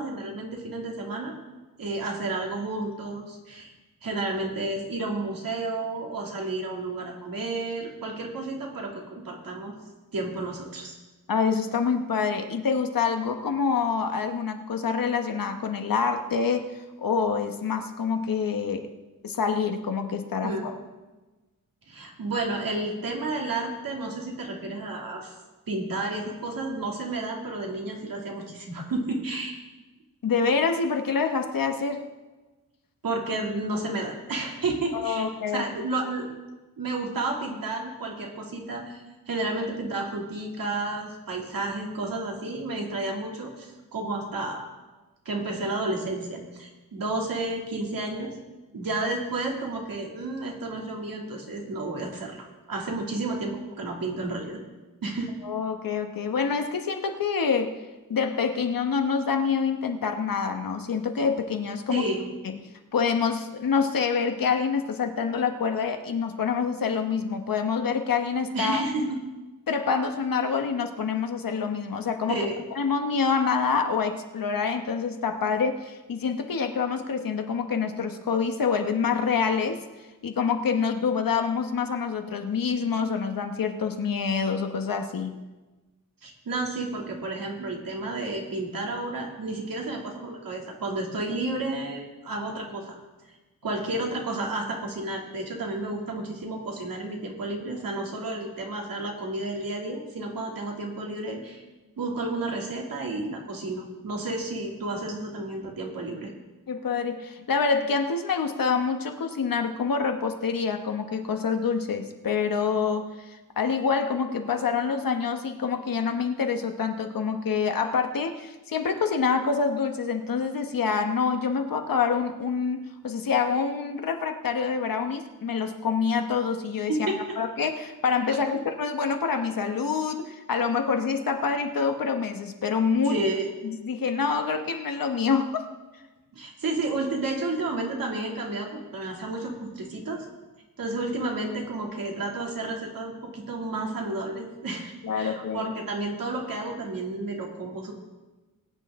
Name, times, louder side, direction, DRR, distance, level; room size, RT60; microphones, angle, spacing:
voice 1, 0.0-1.3 1.8-3.7 4.0-9.8 10.1-11.0 20.4-20.7 21.9-25.3 25.7-29.5 33.0-35.3 35.5-36.3 36.8-44.7 45.2-48.4 48.7-54.6 55.0-55.3 61.9-62.3 68.5-69.0 72.3-72.6 86.2-93.0 93.3-93.4 93.6-101.6 102.0-106.3 126.9-127.4 133.0-133.5 136.3-140.3 140.8-147.9, right 2 dB, 85° right, -1 dB, 2.6 m, -31 dB
voice 2, 11.3-16.7 17.0-18.9 19.2-20.7 30.2-32.1 34.9-35.6 55.4-57.8 58.1-62.1 62.4-62.5 62.9-68.8 69.7-72.4 72.7-79.8 80.2-85.4 106.7-133.2 133.6-135.6 145.0-145.7, left 5 dB, 80° left, 6 dB, 1.2 m, -26 dB
21.0 x 9.4 x 3.7 m, 1.2 s
wide cardioid pair, 170°, 33 cm